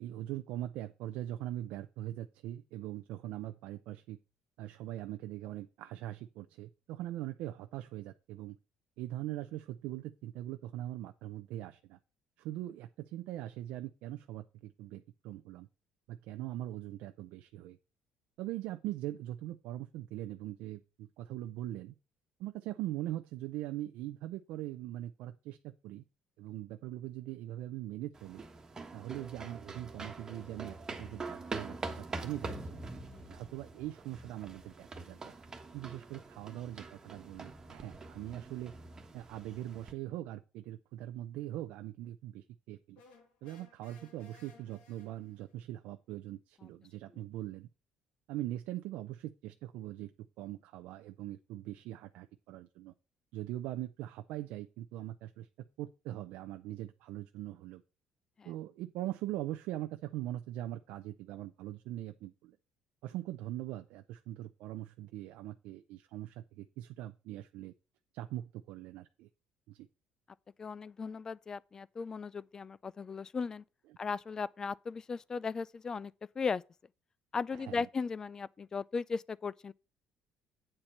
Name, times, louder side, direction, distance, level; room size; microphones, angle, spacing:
voice 1, 0.0-4.2 4.6-8.6 9.0-12.0 12.4-15.7 16.1-17.8 18.4-22.0 22.4-26.0 26.4-28.4 28.9-32.5 33.3-35.3 35.7-38.8 39.1-43.0 43.4-47.7 48.3-50.1 50.4-52.9 53.3-55.5 55.8-57.8 58.4-62.6 63.0-67.7 68.1-69.3 69.7-69.9 77.5-77.9, right 14 dB, 85° right, 0.5 m, -41 dB
sound 1, 28.1-39.9, right 3 dB, 25° right, 1.4 m, -45 dB
sound 2, 43.0-45.6, left 4 dB, 85° left, 2.9 m, -60 dB
voice 2, 70.6-73.6 74.0-76.6 77.3-79.7, left 5 dB, 30° left, 0.4 m, -37 dB
8.6 x 4.4 x 6.5 m
cardioid pair, 110°, 2 cm